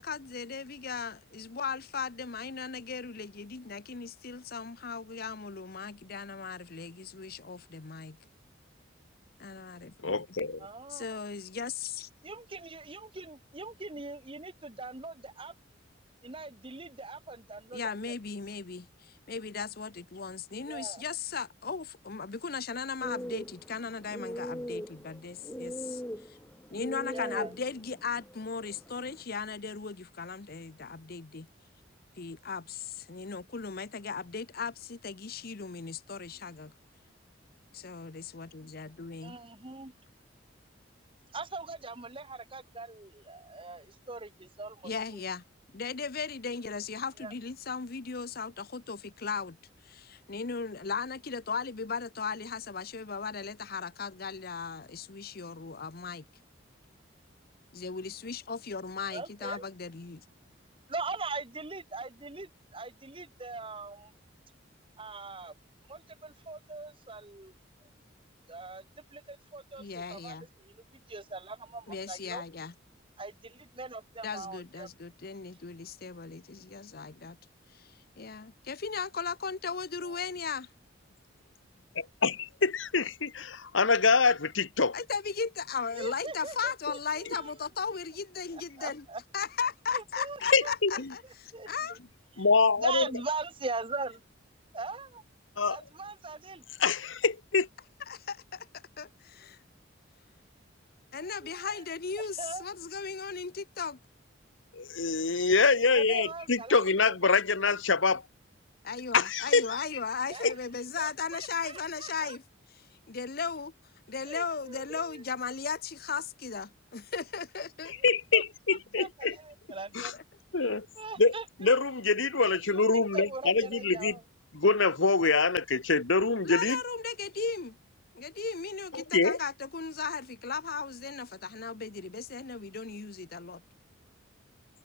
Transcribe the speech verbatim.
Kazerebiga is walfa de mina nageru legedit nakin is still somehow yamulu makidana marif legi switch off the mic. Okay. Oh. So it's just you can you, you can you can you, you need to download the app. You know, delete the app and download. Yeah, maybe, app. maybe. Maybe that's what it wants. You know, yeah. It's just uh, oh because Shanana ma updated. Kanana diamond got updated, but this is you know I can update gi add more storage. Yana there will give kalam the update the the apps. You know, kulu might get update apps. It gi shilu in storage shaga. So this is what we are doing. Mm-hmm. Yeah, yeah. They're, they're very dangerous. You have to delete some videos out of a cloud. Nino lana kida toali bibada toali hasab ashoy babada leta harakat gal switch your uh, mic. They will switch off your mic. Okay. No, no, I delete, I delete, I delete the um, uh, multiple photos and uh, duplicate photos. Yeah, yeah. Yes, yeah, yeah. I delete many of them. That's good, that's good. Then it will be stable. It is just like that. Yeah. Kefini akola konta waduruwenya. أنا قاعد في تيك توك. أنت بقيت لايت فات والله أنت متطور جدا جدا. ما أدفانس يا زول. أدفانس عدل. أنا behind the news. What's going on in TikTok? Yeah, yeah, yeah. TikTok هناك برجع ناس شباب. أيوة أيوة أيوة أيوة بالذات أنا شايف أنا شايف. ده لو ده لو ده لو جماليات شي خاص كده. ده روم جديد ولا شنو روم ده؟ أنا جيت لقيت قلنا فوق يا أنا كشيء ده روم جديد. ده روم ده قديم قديم منو كده كان قاعد تكون ظاهر في كلاب هاوس ده فتحناه بدري بس إحنا we don't use it a lot.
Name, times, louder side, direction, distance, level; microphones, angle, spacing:
voice 1, 0.0-8.2 9.4-10.4 10.9-12.1 17.7-26.0 26.3-26.4 26.7-31.5 32.2-36.7 37.7-39.4 44.8-45.4 45.7-49.6 49.8-56.2 57.7-60.2 69.8-70.5 71.9-72.7 74.2-77.4 77.7-80.7 84.9-89.0 89.3-92.0 98.1-99.6 101.1-104.0 108.8-112.4 113.1-113.7 114.1-117.9 126.4-127.8 128.1-133.6, left 5 dB, 50° left, 0.8 m, -37 dB
voice 2, 10.0-10.7 81.9-84.9 90.5-90.9 92.4-93.0 95.6-95.8 96.8-97.7 104.7-108.2 109.1-109.6 110.4-110.5 118.0-119.3 119.9-120.1 120.5-120.9 121.2-121.3 121.6-124.1 124.5-126.8 128.9-129.4, left 4 dB, 75° left, 1.4 m, -25 dB
voice 3, 10.6-11.2 12.2-15.5 16.2-18.1 20.6-21.0 27.1-27.5 39.2-39.9 41.3-45.2 47.2-47.3 59.1-59.6 60.9-64.1 65.0-65.6 65.9-67.5 68.5-68.9 69.1-72.4 73.2-74.9 85.9-87.5 88.5-89.2 89.9-90.7 91.5-92.0 92.4-92.5 92.8-94.2 94.7-95.2 95.7-96.6 101.3-101.9 102.2-102.6 105.9-107.2 110.3-110.5 111.0-112.4 114.2-115.2 118.0-118.4 118.7-120.1 120.6-121.8 122.7-124.2, right 3 dB, 25° right, 1.7 m, -41 dB
sound 1, 23.0-29.2, equal, 10° left, 6.6 m, -40 dB
head